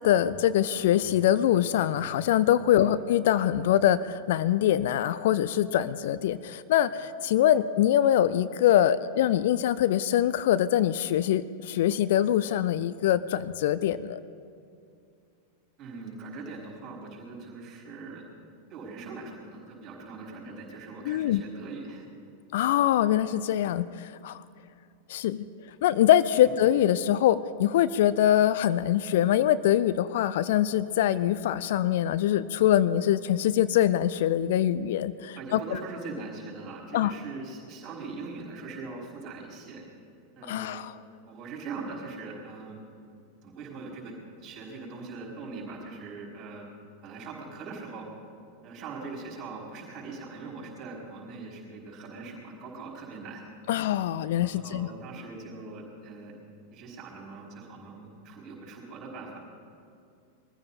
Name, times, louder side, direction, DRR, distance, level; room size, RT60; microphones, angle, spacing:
voice 1, 0.0-14.2 21.0-21.4 22.5-24.4 25.1-25.5 25.8-35.8 36.9-37.1 40.4-40.9 53.7-54.9, left 11 dB, 55° left, 15 dB, 0.4 m, -24 dB
voice 2, 15.8-18.2 18.7-22.0 26.4-26.6 35.4-39.8 40.4-40.7 41.3-42.8 43.4-44.1 44.4-46.6 47.0-48.0 48.6-53.4 54.4-56.3 56.7-59.4, right 3 dB, 30° right, -2 dB, 4.9 m, -41 dB
22.0 x 14.5 x 4.3 m, 2.4 s
figure-of-eight pair, 90°, 0 cm